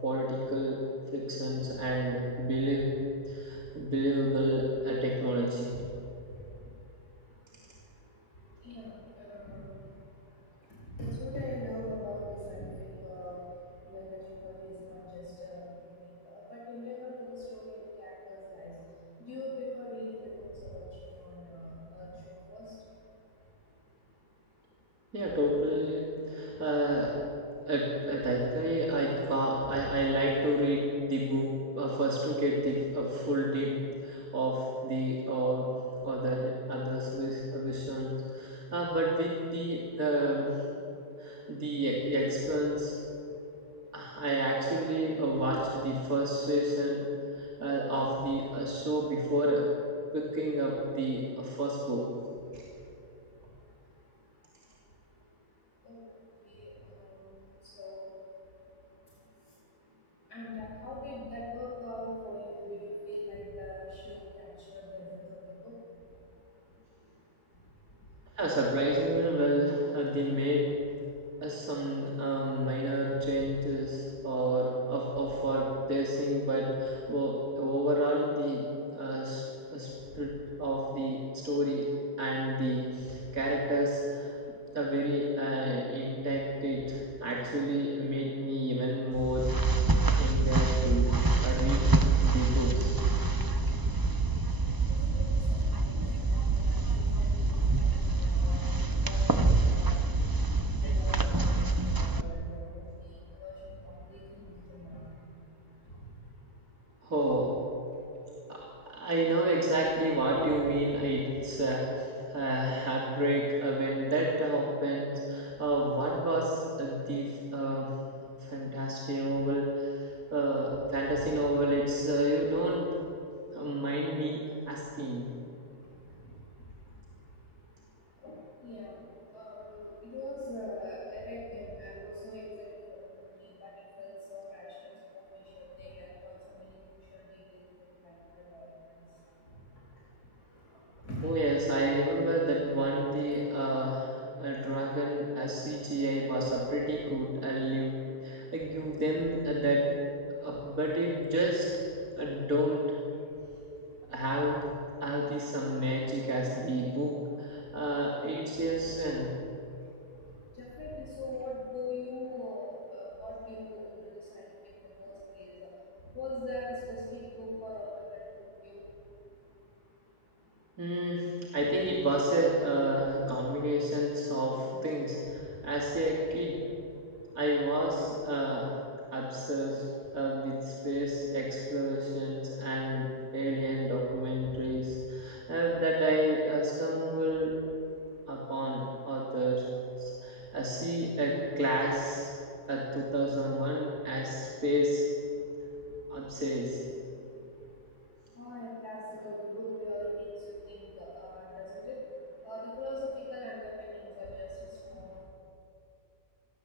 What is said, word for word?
political frictions and believe, believable uh, technology. Yeah, um, that's what I love about the sci-fi. Uh, where the technology is not just uh, equipping, uh, but integral to the story and the character's lives. Do you prefer reading the books or watching on uh, a show first? Yeah, totally. Uh, uh, uh, typically, I, ca- I I like to read the book uh, first to get the f- uh, full depth of the uh, other others vis- uh, visions. Uh, but with the the the expense, I actually uh, watched the first season uh, of the uh, show before uh, picking up the uh, first book. Okay, um, so and uh, how did that work out for you? Did you feel like the show captured the essence of the book? Uh, surprisingly well, uh, they made uh, some um, minor changes or of, of for pacing, but o- overall the uh, s- uh, spirit of the story and the characters are very uh, intact. It actually made me even more eager to uh, read the books. That's a good sign. Sometimes uh, shows can be disappointing, uh, but then uh, there are also books that uh, left me uh, feel completely missed the mark. Oh, I know exactly what you mean. It's a, a heartbreak uh, when that happens. Uh, what was uh, the f- uh, fantasy novel? Uh, fantasy novel. It's uh, you don't uh, mind me asking. Yeah, um, it was uh, epic then. I was so excited for the movie, but it felt so rushed and superficial. They left out so many crucial details with the character developments. Oh yes, I remember that one. The uh, uh, dragon uh, C G I was uh, pretty good. I live. I give them uh, that, uh, but it just uh, don't have have the some magic as the book. Uh, it's a sin. Definitely. So, what do you uh, got you into the sci-fi in the first place? Was there a specific book or author that hooked you? Mm, I think it was a, uh combinations of things. As a kid, I was uh, obsessed uh, with space explorations and alien documentaries uh, that I uh, stumbled upon others. Uh, see a class uh, two thousand one as space obsessed. Ah, a classic. Uh, the book really makes you think, uh, doesn't it? Uh, the philosophical underpinnings are just as profound.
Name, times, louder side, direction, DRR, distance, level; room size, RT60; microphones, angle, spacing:
voice 1, 0.0-0.8 1.1-2.9 3.2-5.8 25.1-27.2 27.7-33.8 34.0-35.7 36.0-40.7 41.2-43.0 43.9-47.0 47.3-49.7 50.1-52.1 52.5-52.6 68.3-70.7 71.4-78.7 78.9-80.3 80.6-81.9 82.2-84.3 84.7-89.5 90.1-91.1 91.4-92.0 92.2-93.0 107.0-107.6 108.5-118.0 118.4-122.9 123.5-125.3 141.2-150.0 150.4-151.8 152.2-152.8 154.1-154.7 155.0-159.4 170.8-176.6 177.3-178.7 179.1-179.8 180.1-187.5 188.3-189.7 190.0-192.3 192.7-195.1 196.1-196.8, right 1 dB, 55° right, -2 dB, 3.4 m, -30 dB
voice 2, 9.2-9.7 11.0-13.4 13.9-15.7 16.2-18.8 19.3-20.2 20.6-22.1 22.5-22.7 29.7-29.8 55.9-56.0 56.6-56.7 57.0-57.1 57.8-58.1 60.3-64.5 64.7-65.7 95.2-95.3 95.6-95.9 96.3-99.9 100.8-101.3 101.9-102.8 103.4-103.5 103.9-104.2 104.7-105.0 128.2-128.3 128.6-128.9 129.3-132.4 133.6-133.7 134.0-134.6 135.5-136.3 138.0-138.2 138.5-138.7 141.0-141.3 160.6-163.9 164.3-164.4 165.0-165.5 166.1-167.9 168.6-168.8 191.0-191.1 198.4-200.5 201.0-201.9 202.4-204.5 204.9-205.2, left 1 dB, 60° left, -6 dB, 4.9 m, -41 dB
sound 1, 89.1-102.2, right 3 dB, 15° right, 0.8 m, -26 dB
27.5 x 22.5 x 8.3 m, 2.7 s
omnidirectional pair, 1.8 m